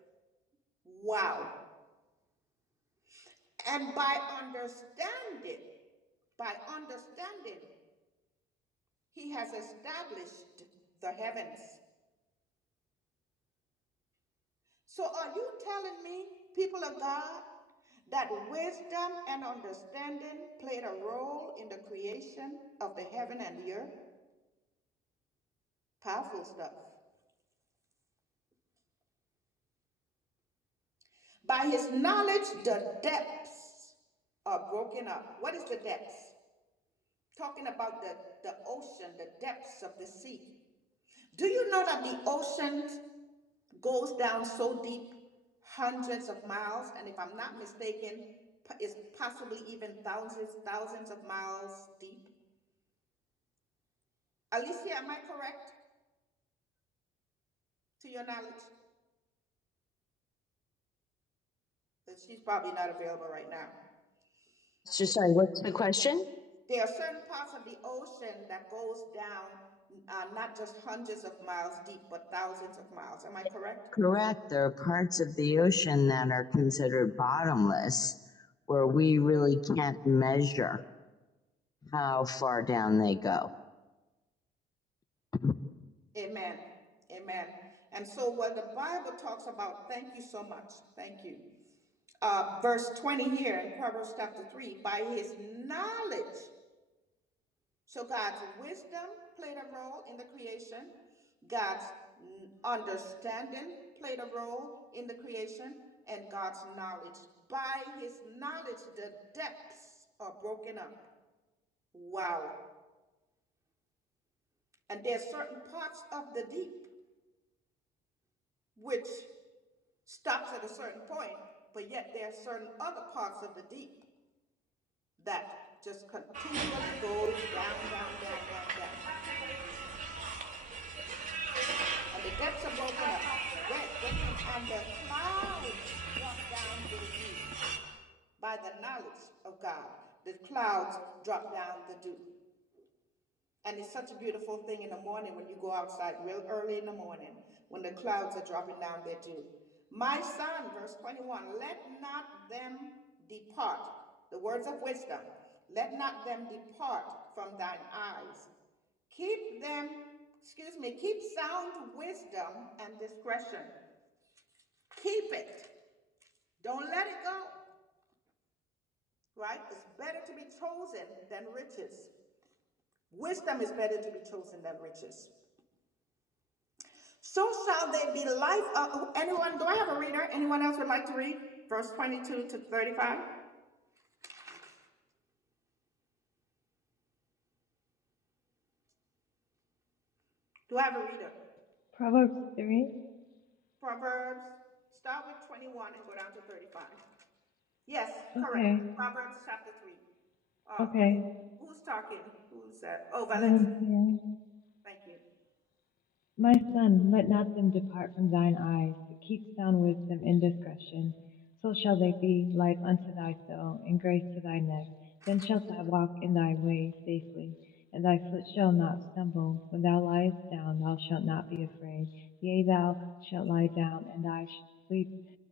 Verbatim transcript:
Wow. And by understanding, by understanding, he has established the heavens. So are you telling me, people of God, that wisdom and understanding played a role in the creation of the heaven and the earth? Powerful stuff. By his knowledge, the depths are broken up. What is the depths? Talking about the, the ocean, the depths of the sea. Do you know that the ocean goes down so deep, hundreds of miles, and if I'm not mistaken, is possibly even thousands, thousands of miles deep? Alicia, am I correct? To your knowledge? She's probably not available right now. So sorry, what's the question? There are certain parts of the ocean that goes down uh, not just hundreds of miles deep, but thousands of miles. Am I correct? Correct. There are parts of the ocean that are considered bottomless, where we really can't measure how far down they go. Amen. Amen. And so what the Bible talks about, thank you so much. Thank you. Uh, verse twenty here in Proverbs chapter three, by his knowledge. So God's wisdom played a role in the creation. God's understanding played a role in the creation, and God's knowledge. By his knowledge, the depths are broken up. Wow. And there's certain parts of the deep which stops at a certain point, but yet there are certain other parts of the deep that just continually goes down, down, down, down, down. And the depths are broken up. And the clouds drop down to the deep by the knowledge of God. The clouds drop down the dew. And it's such a beautiful thing in the morning when you go outside real early in the morning when the clouds are dropping down their dew. My son, verse twenty-one, let not them depart, the words of wisdom, let not them depart from thine eyes. Keep them, excuse me, keep sound wisdom and discretion. Keep it. Don't let it go. Right? It's better to be chosen than riches. Wisdom is better to be chosen than riches. So shall they be life. Uh, anyone, do I have a reader? Anyone else would like to read? Verse twenty-two to thirty-five. Do I have a reader? Proverbs three. Proverbs, start with twenty-one and go down to thirty-five. Yes, correct. Okay. Proverbs chapter three. Uh, okay. Who's talking? Who's that? Oh, Valencia. Um, yeah. Thank you. My son, let not them depart from thine eyes, but keep sound wisdom in discretion. So shall they be light unto thy soul, and grace to thy neck. Then shalt thou walk in thy way safely, and thy foot shall not stumble. When thou liest down, thou shalt not be afraid. Yea, thou shalt lie down, and thy sleep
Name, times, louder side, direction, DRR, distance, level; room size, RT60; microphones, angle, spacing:
voice 1, 0.8-1.5 3.1-5.6 6.4-7.6 9.2-10.7 11.0-11.6 14.9-17.4 17.9-23.9 26.0-26.7 31.2-33.9 34.5-36.2 37.4-38.2 38.4-40.4 41.1-43.0 43.7-45.0 45.6-48.2 48.6-51.7 52.0-52.2 54.5-55.6 58.0-58.7 62.1-63.7 66.7-69.6 69.9-73.8 86.1-86.6 87.1-87.5 87.9-91.4 92.2-96.5 97.9-100.9 101.5-101.9 102.2-103.7 104.0-105.8 106.1-109.9 110.2-110.9 111.9-112.5 114.9-116.7 118.8-119.3 120.1-121.4 121.7-123.9 125.2-125.5 125.8-129.1 132.1-133.2 133.7-135.8 136.1-137.4 138.4-139.9 140.2-140.9 141.2-142.2 143.6-147.4 147.7-149.4 149.9-152.9 153.3-153.8 154.3-155.3 155.7-157.1 157.4-158.3 159.1-160.0 160.4-163.7 164.9-165.7 166.6-167.5 169.4-171.9 173.1-175.3 176.8-181.4 181.7-183.2 184.2-184.8 190.7-191.3 193.8-194.4 195.0-197.0 197.9-198.1 198.4-198.6 199.0-200.0 200.7-200.9 201.6-203.6 204.8-205.2 215.2-215.5, right 1 dB, 20° right, 4 dB, 4.3 m, -38 dB
voice 2, 64.9-66.3 74.0-78.1 78.7-80.8 81.9-83.5 85.4-85.5, left 4 dB, 20° left, 10 dB, 1.1 m, -28 dB
sound 1, 126.3-137.8, right 4 dB, 50° right, 4.0 m, -38 dB
voice 3, 192.0-192.3 192.6-192.9 198.3-198.8 200.8-201.2 203.3-204.2 206.4-208.9 209.2-211.1 211.6-214.9 215.3-217.5 217.9-222.1 222.4-222.9 223.2-224.6 224.9-225.1, left 9 dB, 60° left, 8 dB, 1.6 m, -29 dB
28.5 x 25.0 x 8.3 m, 1.1 s
cardioid pair, 110°, 17 cm